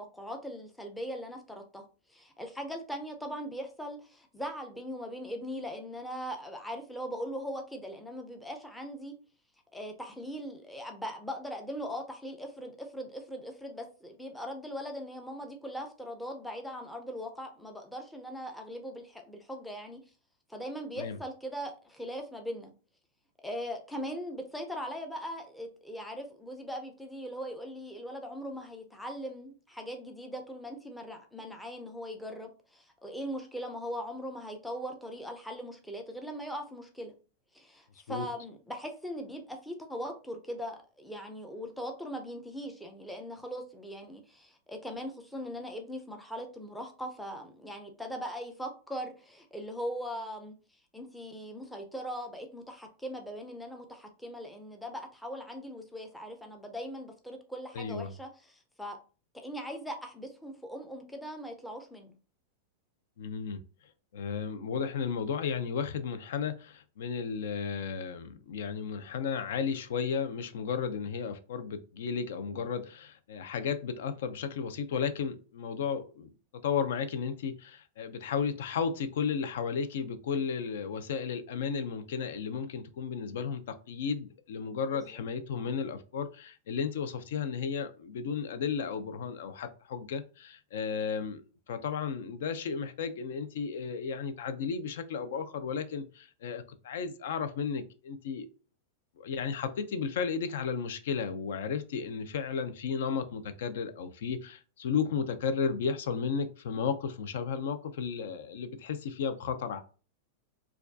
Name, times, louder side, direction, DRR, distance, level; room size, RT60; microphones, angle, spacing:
voice 1, 0.0-1.8 2.1-9.1 9.7-20.0 20.5-22.7 23.4-37.1 37.5-50.5 50.9-59.0 59.3-62.2 84.9-85.0, equal, ahead, 3 dB, 0.4 m, -40 dB
voice 2, 57.7-58.1 63.2-63.6 64.1-76.3 76.6-91.4 91.7-98.5 99.2-109.8, left 6 dB, 70° left, 10 dB, 0.5 m, -34 dB
4.6 x 2.3 x 2.6 m, 0.36 s
supercardioid pair, 165°, 0 cm